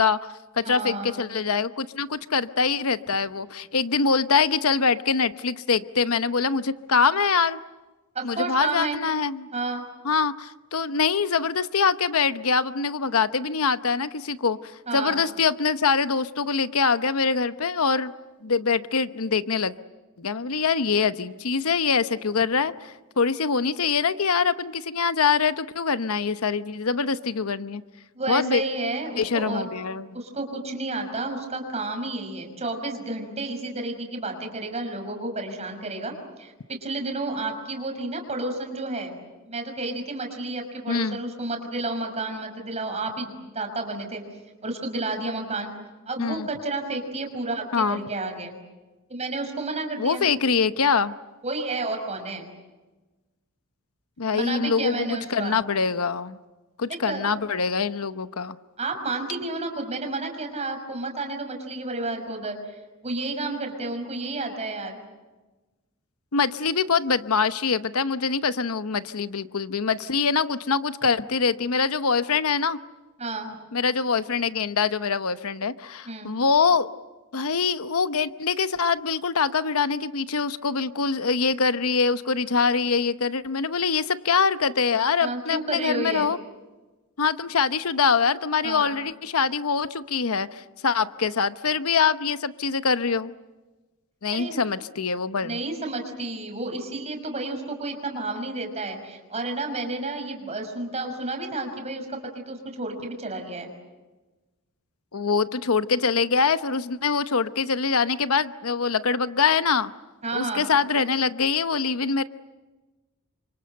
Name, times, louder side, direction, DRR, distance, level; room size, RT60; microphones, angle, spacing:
voice 1, 0.0-7.6 8.2-9.5 10.0-18.1 18.4-19.7 20.2-27.8 28.3-28.6 29.2-30.1 40.9-41.2 46.2-46.5 47.7-48.0 50.0-51.1 54.2-56.4 56.8-58.5 66.3-72.8 73.7-76.9 77.3-86.4 87.2-93.3 94.2-95.6 105.1-109.9 110.3-112.2, left 5 dB, 80° left, 12 dB, 0.9 m, -24 dB
voice 2, 0.6-1.2 8.1-9.0 9.5-9.8 14.9-15.2 28.2-29.7 30.1-36.1 36.4-39.2 39.5-44.2 44.6-45.7 46.1-48.6 49.1-50.3 51.4-52.5 54.3-55.6 57.0-57.3 58.8-62.8 63.0-65.0 73.2-73.6 76.1-76.3 85.2-86.3 88.6-89.0 94.3-94.6 95.4-103.7 110.2-110.6, right 2 dB, 30° right, 4 dB, 5.9 m, -31 dB
29.0 x 25.5 x 7.9 m, 1.2 s
head